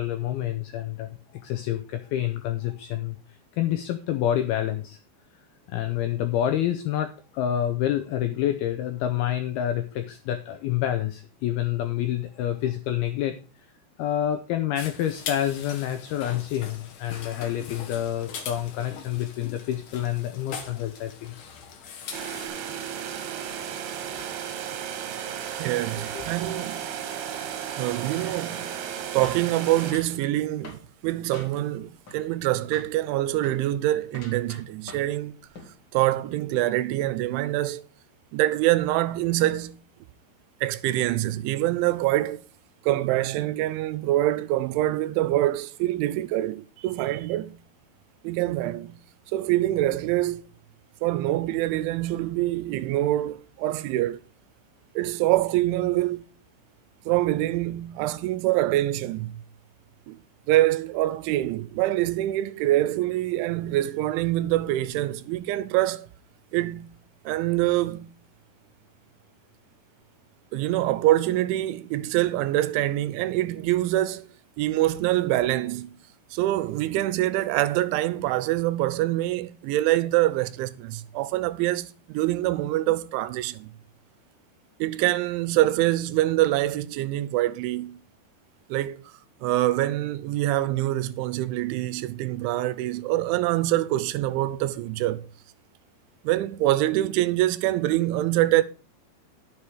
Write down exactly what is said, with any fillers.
moments and uh, excessive caffeine consumption can disturb the body balance. And when the body is not uh, well regulated, uh, the mind uh, reflects that uh, imbalance. Even the mild uh, physical neglect uh, can manifest as a natural unseen, and highlighting the strong connection between the physical and the emotional health, I think. Yes, and Um, you know, talking about this feeling with someone can be trusted can also reduce their intensity. Sharing thoughts bring clarity and remind us that we are not in such experiences. Even the quiet compassion can provide comfort with the words. Feel difficult to find, but we can find. So feeling restless for no clear reason should be ignored or feared. It's soft signal with from within asking for attention, rest, or change. By listening it carefully and responding with the patience, we can trust it. And uh, you know, opportunity itself, understanding, and it gives us emotional balance. So we can say that as the time passes, a person may realize the restlessness often appears during the moment of transition. It can surface when the life is changing quietly, like uh, when we have new responsibility, shifting priorities, or unanswered question about the future. When positive changes can bring uncertain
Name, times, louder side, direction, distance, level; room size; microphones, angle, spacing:
voice 1, 0.0-5.0 5.7-13.4 14.0-21.3 21.6-21.7 26.1-26.2, left 11 dB, 90° left, 2.2 m, -28 dB
sound 1, 14.7-22.5, left 6 dB, 60° left, 2.4 m, -41 dB
sound 2, 22.1-30.2, right 9 dB, 65° right, 3.1 m, -34 dB
voice 2, 25.6-26.9 27.8-28.8 29.1-35.4 35.9-37.8 38.3-39.8 40.6-42.4 42.8-47.6 48.2-49.0 49.3-50.4 51.0-54.2 55.0-56.2 57.1-59.4 60.1-60.2 60.5-66.1 66.5-66.9 67.3-68.1 70.5-74.3 74.6-76.0 76.3-83.7 84.8-88.0 88.7-89.0 89.4-95.3 96.2-98.6, right 15 dB, 85° right, 3.1 m, -25 dB
sound 3, 29.2-30.2 30.6-30.9 31.3-31.8 32.1-32.5 32.7-33.0 33.4-33.6 34.1-35.2 35.4-35.8, left 2 dB, 35° left, 2.2 m, -44 dB
11.5 x 7.3 x 4.8 m
omnidirectional pair, 5.4 m